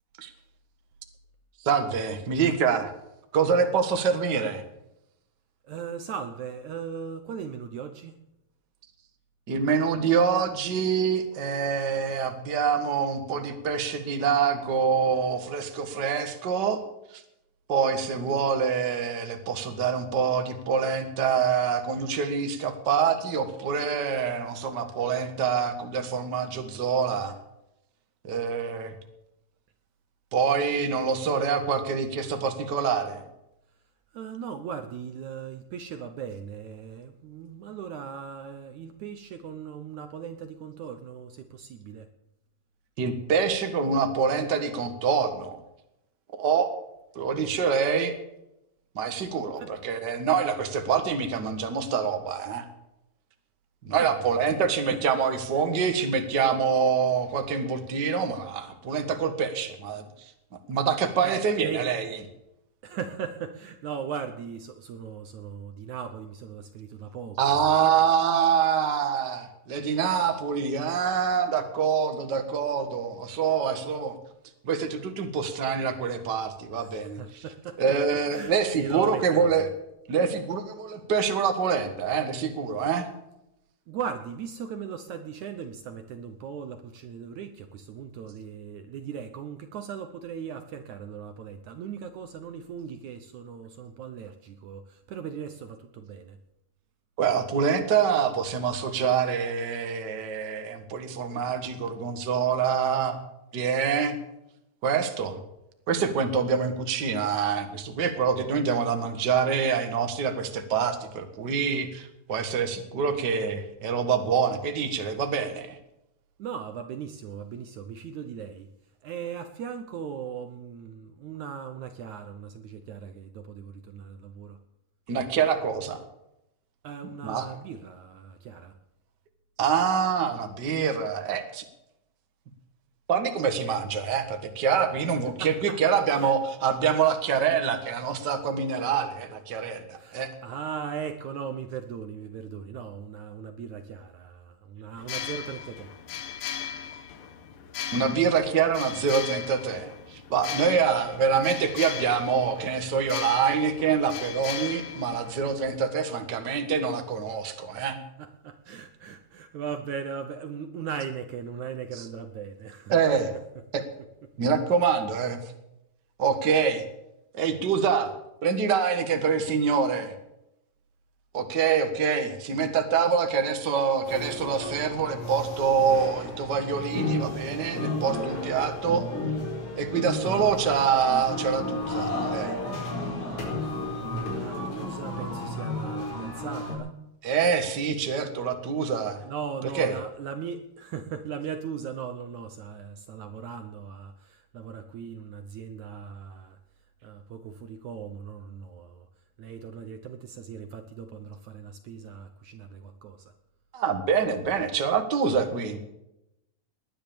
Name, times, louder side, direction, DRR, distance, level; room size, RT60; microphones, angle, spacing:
voice 1, 1.6-2.9 3.3-4.6 9.5-16.8 17.1-17.2 17.7-27.3 28.2-28.9 30.3-33.2 43.0-45.6 46.3-46.7 47.1-48.2 48.9-52.7 53.8-60.0 60.7-62.2 67.4-74.1 74.6-77.4 77.8-79.7 80.1-83.1 97.2-103.2 103.5-104.2 104.8-105.4 105.9-115.8 125.1-126.0 127.2-127.5 129.6-131.6 133.1-140.3 147.9-158.0 161.9-162.1 162.9-163.3 163.7-163.8 164.4-165.4 166.2-166.8 167.3-168.1 168.4-170.1 171.3-179.0 179.8-182.6 187.2-189.2 189.7-189.9 203.7-205.8, right 6 dB, 40° right, 7 dB, 1.6 m, -25 dB
voice 2, 5.7-8.2 34.1-42.1 49.6-49.8 54.0-55.0 61.2-61.9 62.8-67.6 76.8-76.9 77.2-77.8 78.3-79.7 83.9-96.4 116.4-118.7 119.0-124.6 126.8-128.7 135.4-135.8 136.2-136.3 140.0-145.9 158.2-163.2 183.9-186.9 189.3-196.6 197.0-199.1 199.4-203.3, right 7 dB, 70° right, 8 dB, 2.1 m, -38 dB
sound 1, 145.0-155.8, left 9 dB, 75° left, 2.9 m, -37 dB
sound 2, 174.0-186.8, left 2 dB, 45° left, 5.2 m, -32 dB
20.0 x 10.5 x 7.0 m, 0.86 s
omnidirectional pair, 4.0 m